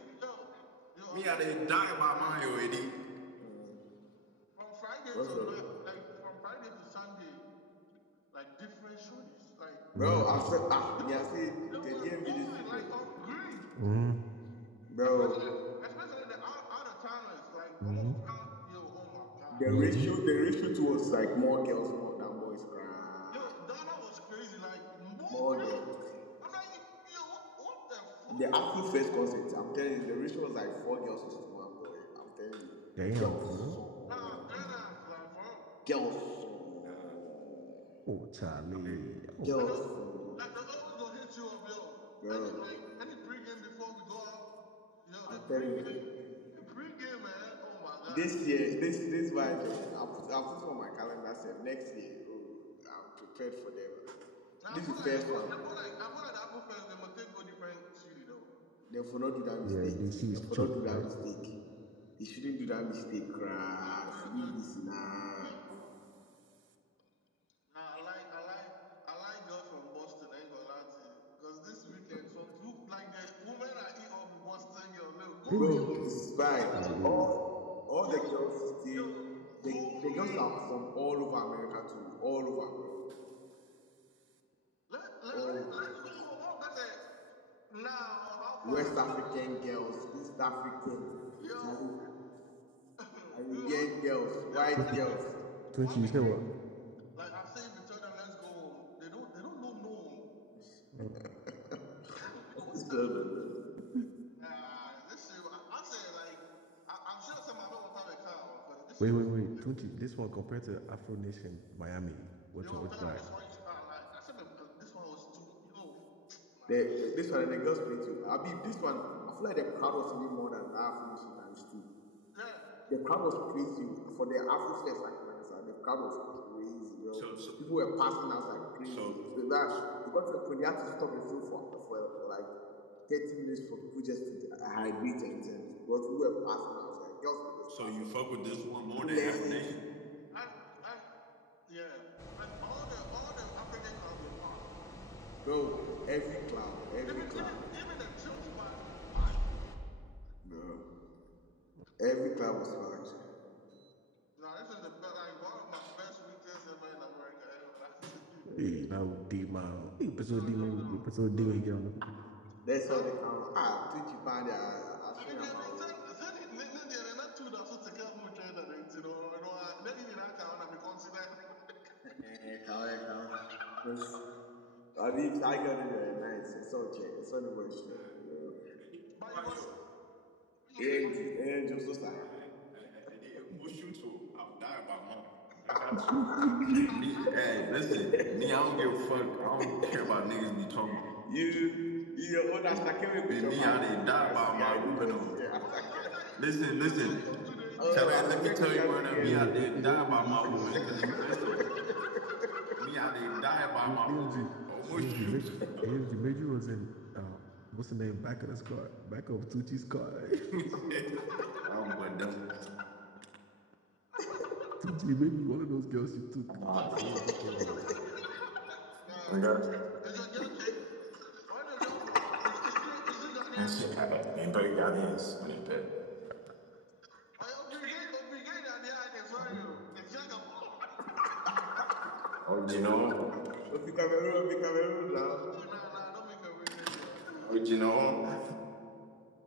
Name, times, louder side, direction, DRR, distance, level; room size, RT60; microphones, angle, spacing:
voice 1, 0.0-1.8 2.1-2.9 3.9-4.0 4.6-7.5 8.3-9.8 10.2-10.3 11.0-11.2 11.7-13.6 14.6-15.5 15.8-19.7 23.2-25.9 26.4-26.8 27.0-28.6 34.1-35.6 39.6-39.8 40.4-42.0 42.3-44.5 45.0-46.0 46.5-48.3 49.4-49.5 54.6-58.5 63.8-64.5 65.4-65.7 67.7-68.7 69.0-75.8 76.6-77.0 78.0-78.4 78.9-80.5 84.9-87.0 87.7-89.2 89.5-90.4 91.1-92.4 93.0-93.9 94.5-95.2 95.6-96.3 97.1-100.3 102.1-103.0 104.4-106.4 106.8-109.2 112.6-115.9 116.3-116.9 122.3-122.7 139.3-139.4 140.3-141.1 141.7-142.1 142.4-144.6 145.0-145.1 147.0-149.4 154.4-158.4 160.3-161.0 161.4-161.6 162.9-163.1 165.1-171.6 171.8-171.9 172.3-172.9 173.3-173.9 174.1-175.2 179.1-179.6 180.7-181.1 184.7-184.8 186.9-187.8 188.6-188.8 195.6-198.0 200.1-203.7 204.2-207.9 211.2-212.0 212.4-212.9 214.1-214.7 217.0-219.4 220.0-220.7 221.2-223.8 227.4-232.1 235.5-237.5, left 3 dB, 80° left, 4 dB, 2.4 m, -45 dB
voice 2, 1.1-2.9 32.5-32.6 36.8-37.2 38.8-39.0 54.1-54.2 65.7-65.9 127.1-127.5 128.9-129.1 137.8-139.8 158.0-158.1 178.0-178.1 178.9-179.0 179.3-179.6 182.2-182.5 182.7-185.2 185.6-186.2 186.9-188.1 188.3-191.0 192.7-192.8 193.3-195.3 196.4-197.1 197.9-201.5 202.8-205.4 210.5-210.6 210.9-211.0 211.7-212.3 216.5-217.1 219.2-219.8 221.2-221.4 223.6-225.8 227.1-227.2 227.8-228.1 229.4-229.6 232.5-233.1 236.7-237.0 237.4-238.5, right 2 dB, 85° right, 6 dB, 1.6 m, -34 dB
voice 3, 3.4-3.8 5.1-5.5 10.0-11.5 11.8-12.5 12.7-12.8 14.9-15.3 19.5-23.5 25.3-25.8 28.3-32.7 33.2-33.4 33.8-34.5 35.9-37.8 39.4-39.7 40.0-40.4 42.2-42.5 45.3-46.0 48.1-52.6 52.8-54.0 54.7-55.5 58.9-59.9 60.6-61.4 62.2-65.5 75.6-75.8 76.2-76.7 77.0-77.4 77.9-78.5 78.8-79.0 79.6-79.7 80.0-83.0 85.3-85.8 88.6-89.1 89.3-91.1 91.6-91.9 93.3-95.2 101.7-101.8 102.0-102.2 102.7-103.6 116.7-119.0 119.4-121.8 122.9-126.1 126.4-127.2 127.6-129.7 130.0-131.6 131.9-132.5 133.1-137.9 139.0-139.6 145.4-145.7 146.1-147.5 150.4-150.8 152.0-153.0 158.5-158.8 162.7-165.9 172.0-173.3 173.8-174.0 175.0-178.5 180.8-182.2 185.7-186.5 186.7-186.9 187.9-188.6 189.6-189.7 190.9-191.0 191.3-191.8 192.1-196.0 197.8-199.6 201.2-201.8 202.1-202.2 205.8-205.9 231.2-231.3 233.7-235.4, left 2 dB, 50° left, 4 dB, 2.1 m, -35 dB
voice 4, 13.8-14.1 17.8-18.2 19.7-20.1 33.0-33.8 38.1-39.6 59.6-61.1 75.5-76.2 76.7-77.3 94.8-94.9 95.7-96.4 100.9-101.2 103.9-104.1 109.0-112.2 112.5-113.2 151.8-151.9 158.5-161.9 179.6-179.7 183.5-183.6 185.9-187.1 194.8-195.0 199.1-201.2 203.9-204.5 204.9-205.4 205.8-206.9 207.1-207.4 207.7-211.0 214.8-216.5 216.8-217.9, right 3 dB, 60° right, 10 dB, 0.6 m, -35 dB
wind at night, 142.2-149.8, equal, 15° left, 1.3 m, -42 dB
20.0 x 19.0 x 8.7 m, 2.6 s
head